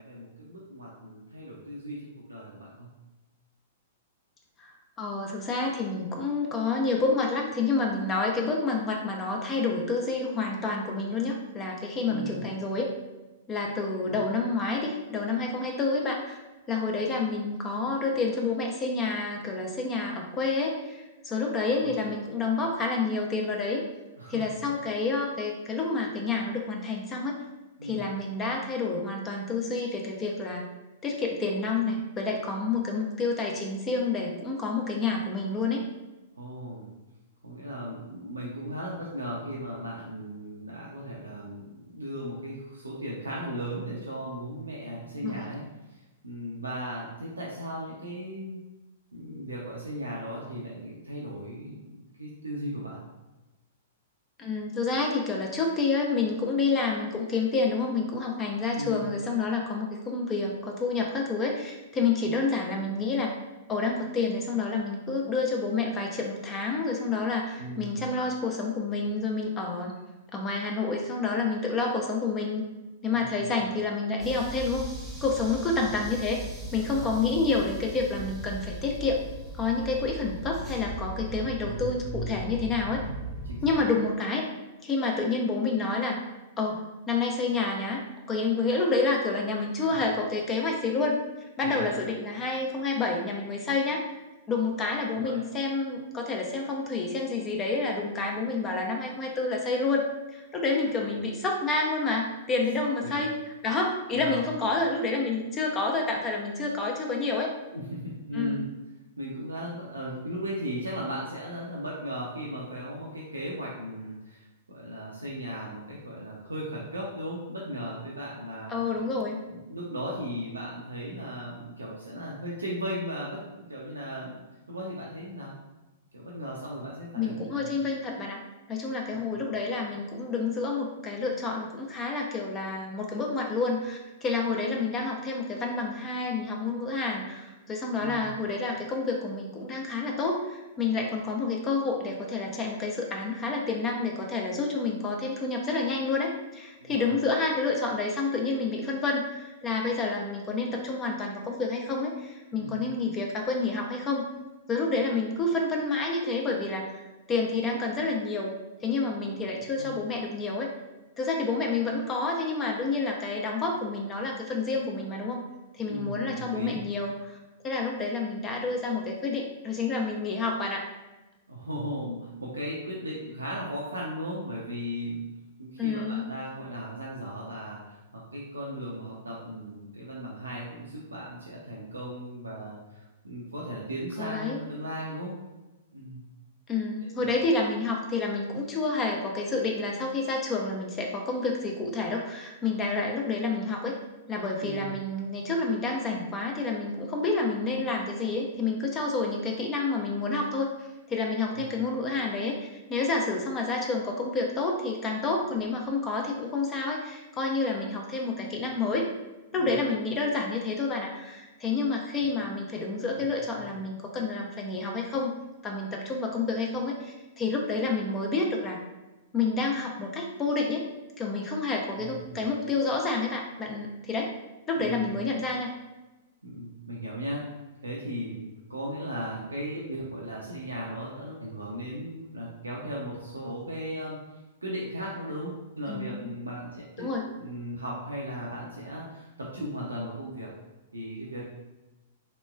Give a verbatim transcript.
về một cái bước ngoặt thay đổi tư duy trong cuộc đời của bạn không? Ờ, thực ra thì mình cũng có nhiều bước ngoặt lắm. Thế nhưng mà mình nói cái bước mà ngoặt mà nó thay đổi tư duy hoàn toàn của mình luôn nhá, là cái khi mà mình trưởng Ừm. thành rồi ấy, là từ đầu năm ngoái đi, đầu năm hai không hai tư ấy bạn. Là hồi đấy là mình có đưa tiền cho bố mẹ xây nhà, kiểu là, xây nhà ở quê ấy. Rồi lúc đấy ấy thì là Ừm. mình cũng đóng góp khá là nhiều tiền vào đấy. Thì là sau cái, ơ, cái cái lúc mà cái nhà nó được hoàn thành xong ấy, thì là Ừm. mình đã thay đổi hoàn toàn tư duy về cái việc là tiết kiệm tiền nong này, với lại có một cái mục tiêu tài chính riêng để cũng có một cái nhà của mình luôn ấy. Ồ, có nghĩa là mình cũng khá là bất ngờ khi mà bạn đã có thể là đưa một cái số tiền khá là lớn để cho bố mẹ xây nhà Đúng. ấy. Ừm, và thế tại sao những cái, ừm, việc, gọi là, xây nhà đó thì lại thay đổi cái tư duy của bạn? Ừm, thực ra ấy thì, kiểu là, trước kia ấy, mình cũng đi làm, mình cũng kiếm tiền, đúng không? Mình cũng học hành ra trường Ừm. rồi xong đó là có một cái công việc, có thu nhập các thứ ấy. Thì mình chỉ đơn giản là mình nghĩ là, ồ, đang có tiền rồi xong đó là mình cứ đưa cho bố mẹ vài triệu một tháng, rồi xong đó là mình Ừm. chăm lo cho cuộc sống của mình, rồi mình ở ở ngoài Hà Nội, xong đó là mình tự lo cuộc sống của mình. Nếu mà thấy Ừm, rảnh thì hiểu. là mình lại đi học thêm, đúng không? Cuộc sống nó cứ đằng đằng như thế. Mình không có nghĩ nhiều đến cái việc là mình cần phải tiết kiệm, có những cái quỹ khẩn cấp hay là có cái kế hoạch đầu tư cụ thể như thế nào ấy. Chính Nhưng mà xác. đùng một cái, khi mà tự nhiên bố mình nói là "Ờ, năm nay xây nhà nhá." Có nghĩa có nghĩa lúc đấy là, kiểu là, nhà mình chưa hề có cái kế hoạch gì luôn. Ban đầu là dự định là hai không hai bảy nhà mình mới xây nhá. Đùng một cái là bố mình Vậy. xem có thể là xem phong thủy, xem gì gì đấy là đùng cái bố mình bảo là năm hai không hai tư là xây luôn. Lúc đấy mình, kiểu, mình bị sốc ngang luôn mà, tiền đến đâu mà Ôi! xây. Đó, ý là mình Wow! không có rồi, lúc đấy là mình chưa có thôi, tạm thời là mình chưa có, chưa có nhiều ấy. Ừm. Ừm, mình cũng khá là bất ờ, cái lúc đấy thì chắc là bạn sẽ rất là bất ngờ khi mà có một cái kế hoạch, ừm, gọi là, xây nhà một cách, gọi là, hơi khẩn cấp, đúng không? Bất ngờ với bạn và Ờ, đúng rồi. lúc đó thì bạn thấy là, kiểu, sẽ là hơi chênh vênh và bất kiểu như là, lúc đó thì bạn thấy thế nào? Kiểu, bất ngờ xong rồi bạn sẽ phản Mình ứng như cũng hơi nào? chênh vênh thật bạn ạ. Nói chung là cái hồi lúc đấy là mình cũng đứng giữa một cái lựa chọn cũng khá là, kiểu là, một cái bước ngoặt luôn. Thì là hồi đấy là mình đang học thêm một cái văn bằng hai, mình học ngôn ngữ Hàn, rồi xong đó là Ừm. hồi đấy là cái công việc của mình cũng đang khá là tốt. Mình lại còn có một cái cơ hội để có thể là chạy một cái dự án khá là tiềm năng để có thể là giúp cho mình có thêm thu nhập rất là nhanh luôn ấy. Thì đứng Wow! giữa hai cái lựa chọn đấy xong tự nhiên mình bị phân vân là bây giờ là mình có nên tập trung hoàn toàn vào công việc hay không ấy? Mình có nên Ừm. nghỉ việc à, quên, nghỉ học hay không? Rồi lúc đấy là mình cứ phân vân mãi như thế bởi vì là tiền thì đang cần rất là nhiều, thế nhưng mà mình thì lại Chính chưa cho xác. bố mẹ được nhiều ấy. Thực ra thì bố mẹ mình vẫn có, thế nhưng mà đương nhiên là cái đóng góp của mình nó là cái phần riêng của mình mà, đúng không? Thì mình muốn là Ừm, cho đồng bố mẹ ý. nhiều. Thế là lúc đấy là mình đã đưa ra một cái quyết định, đó chính là mình nghỉ học bạn ạ. Ồ! Một cái quyết định khá là khó khăn, đúng không? Bởi vì, khi mà bạn Ừm. đang, gọi là, dang dở và, ờ, cái con đường mà học tập, ừm, cái văn bằng hai cũng giúp bạn sẽ thành công và, ừm, có thể là tiến Ừ, xa trong đấy. tương lai, đúng không? Ừm. Ừm, hồi đấy thì là mình học thì là mình cũng chưa hề có cái dự định là sau khi ra trường là mình sẽ có công việc gì cụ thể đâu. Mình đại loại lúc đấy là mình học ấy, là bởi vì là Ừm. mình ngày trước là mình đang rảnh quá thì là mình cũng không biết là mình nên làm cái gì ấy, thì mình cứ trau dồi những cái kỹ năng mà mình muốn học thôi. Thì là mình học thêm cái Ừm. ngôn ngữ Hàn đấy ấy. Nếu giả sử sau mà ra trường có công việc tốt thì càng tốt, còn nếu mà không có thì cũng không sao ấy, coi như là mình học thêm một cái kỹ năng mới. Lúc đấy là Ừm. mình nghĩ đơn giản như thế thôi bạn ạ. Thế nhưng mà khi mà mình phải đứng giữa cái lựa chọn là mình có cần là phải nghỉ học hay không và mình tập trung vào công việc hay không ấy, thì lúc đấy là mình mới biết được là mình đang học một cách vô định ấy, kiểu, mình không hề có cái cái Ừm. mục tiêu rõ ràng ấy bạn. Bạn thì đấy, lúc đấy là mình mới Ừm. nhận ra nha. Ừm, mình hiểu nha. Thế thì có nghĩa là cái việc, gọi là, xây nhà đó đã ảnh hưởng đến là kéo theo một số cái, ơ, quyết định khác nữa, đúng không? Như là việc, Ừm. ừm, bạn sẽ Đúng tiếp rồi. tục, ừm, học hay là bạn sẽ tập trung hoàn toàn vào công việc. Thì cái việc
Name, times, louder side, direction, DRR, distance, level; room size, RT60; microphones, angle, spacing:
voice 1, 0.0-2.9 12.1-12.4 14.0-14.2 24.2-24.4 27.8-28.0 36.4-36.9 37.4-45.6 45.9-48.6 49.1-53.0 58.7-59.0 67.6-67.9 73.1-73.7 76.9-77.1 83.4-83.8 89.8-90.0 91.6-92.0 95.1-95.4 103.0-103.2 104.1-104.4 107.7-108.6 109.2-118.9 119.5-125.5 126.1-127.7 138.0-138.3 146.8-147.1 152.6-152.9 159.8-159.9 165.9-166.8 171.5-175.3 175.6-185.4 185.9-186.2 187.2-187.3 194.6-194.9 201.4-201.7 209.5-209.8 213.5-213.6 222.0-222.4 224.7-225.1 226.4-227.5 227.8-234.2 234.6-240.5 240.9-241.4, equal, 80° right, -4 dB, 0.5 m, -37 dB
voice 2, 4.6-12.9 13.5-16.4 16.7-23.8 24.3-27.4 27.8-30.6 31.0-35.8 45.2-45.4 54.4-63.3 63.7-69.9 70.3-72.6 73.0-74.9 75.2-76.4 76.7-79.2 79.6-83.0 83.6-84.5 84.8-86.2 86.6-91.2 91.6-94.1 94.5-100.0 100.3-103.4 103.6-107.5 108.3-108.6 118.7-119.4 127.2-128.4 128.7-154.3 154.7-160.7 161.2-165.4 165.7-167.4 167.6-170.8 175.8-176.3 184.2-184.6 186.7-193.9 194.3-209.1 209.5-215.3 215.6-218.8 219.3-220.8 221.2-224.3 224.7-225.7 235.9-236.3 237.0-237.2, left 3 dB, 25° left, 1 dB, 0.4 m, -29 dB
sound 1, 74.2-83.7, right 2 dB, 5° right, 0.9 m, -38 dB
3.0 x 3.0 x 2.2 m, 1.1 s
figure-of-eight pair, 105°, 0 cm